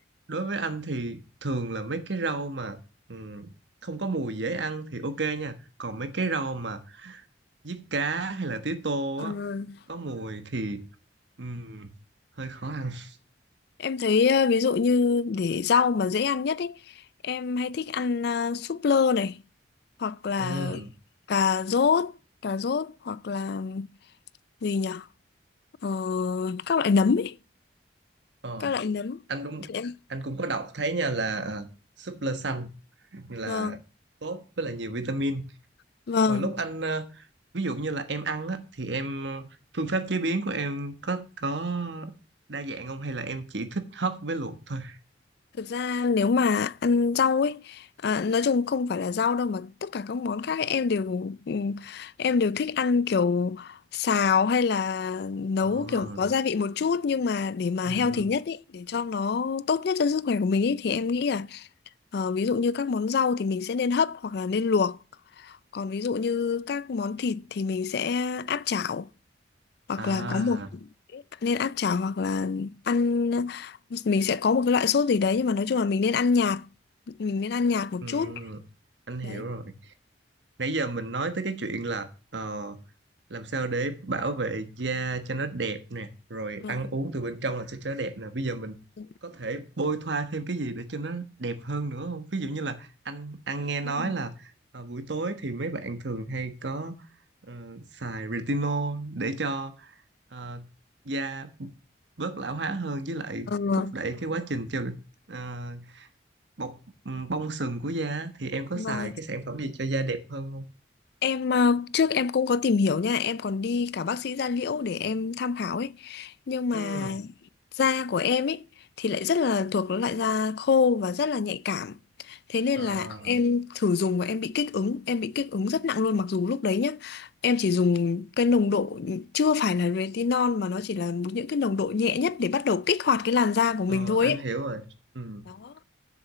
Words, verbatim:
Đối với anh thì thường là mấy cái rau mà, ừm, không có mùi dễ ăn thì ok nha, còn mấy cái rau mà diếp cá hay là tía tô Ờ, á, có mùi thì ừm, hơi khó ăn. em thấy ờ, ví dụ như để rau mà dễ ăn nhất ấy, em hay thích ăn ờ, súp lơ này, hoặc là Ừm, cà rốt, cà rốt hoặc là gì nhỉ? Ờ, các loại nấm ấy, các ờ, loại nấm anh thì cũng em anh cũng có đọc thấy nha là à, súp lơ xanh là vâng tốt với lại nhiều vitamin. Hồi lúc vâng anh ờ, ví dụ như là em ăn á thì em ờ, phương pháp chế biến của em có có đa dạng không hay là em chỉ thích hấp với luộc thôi? Thực ra nếu mà ăn rau ấy, à, nói chung không phải là rau đâu mà tất cả các món khác ấy, em đều ừm, em đều thích ăn kiểu xào hay là nấu kiểu có À, gia vị một chút, nhưng mà để mà healthy ừm, nhất ý, để cho nó tốt nhất cho sức khỏe của mình ý, thì em nghĩ là ờ, ví dụ như các món rau thì mình sẽ nên hấp hoặc là nên luộc, còn ví dụ như các món thịt thì mình sẽ áp chảo, hoặc là có một à, nên áp chảo, hoặc là ăn mình sẽ có một cái loại sốt gì đấy, nhưng mà nói chung là mình nên ăn nhạt, mình nên ăn nhạt một chút ừm, anh hiểu đấy. rồi. Nãy giờ mình nói tới cái chuyện là ờ, làm sao để bảo vệ da cho nó đẹp nè, rồi ăn Ừ. uống từ bên trong là sẽ cho nó đẹp nè. Bây giờ mình có thể bôi thoa thêm cái gì để cho nó đẹp hơn nữa không? Ví dụ như là anh anh nghe nói là ờ, buổi tối thì mấy bạn thường hay có ờ, xài retinol để cho ờ, da bớt lão hóa hơn, với lại thúc Ừ. đẩy cái quá trình trao ờ, bọc ừm, bong sừng của da. Thì em có xài Vâng. cái sản phẩm gì cho da đẹp hơn không? Em à, trước em cũng có tìm hiểu nha, em còn đi cả bác sĩ da liễu để em tham khảo ấy. Nhưng mà Ừ. da của em ấy thì lại rất là thuộc loại da khô và rất là nhạy cảm. Thế nên là À, em thử dùng và em bị kích ứng, em bị kích ứng rất nặng luôn, mặc dù lúc đấy nhá, em chỉ dùng cái nồng độ chưa phải là retinol mà nó chỉ là một những cái nồng độ nhẹ nhất để bắt đầu kích hoạt cái làn da của mình ờ, thôi anh ấy. hiểu rồi. Ừ. Đó.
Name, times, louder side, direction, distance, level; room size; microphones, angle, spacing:
voice 1, 0.3-2.8 3.1-3.5 3.8-7.2 7.6-9.3 9.9-10.8 11.4-11.9 12.4-13.2 20.4-20.9 28.4-28.7 29.3-29.7 30.1-31.7 32.0-32.7 33.1-33.8 34.2-35.4 36.3-37.3 37.5-39.5 39.7-42.1 42.5-45.0 55.6-56.2 57.9-58.2 70.0-70.7 78.0-78.6 79.1-79.9 80.6-82.8 83.3-88.8 89.2-96.9 97.4-99.9 100.3-100.7 101.0-101.7 102.2-103.5 103.8-105.0 105.3-106.1 106.6-106.8 107.0-110.6 116.7-117.1 122.8-123.4 133.9-134.8 135.1-135.5, right 3 dB, 70° right, 1.3 m, -32 dB
voice 2, 9.2-9.8 13.8-16.8 17.2-19.4 20.0-20.8 21.3-22.1 22.4-23.9 24.6-25.1 25.8-27.4 28.6-29.2 29.7-29.9 33.5-33.8 36.1-36.5 45.6-61.7 62.1-65.0 65.4-69.1 69.9-70.6 71.1-76.7 77.1-78.4 79.2-79.5 86.6-86.8 89.0-89.1 93.8-94.1 103.5-103.9 108.8-109.1 111.2-117.3 117.7-118.6 119.0-122.0 122.2-134.4 135.5-135.7, left 5 dB, 60° left, 0.4 m, -26 dB
7.3 x 6.9 x 6.8 m
head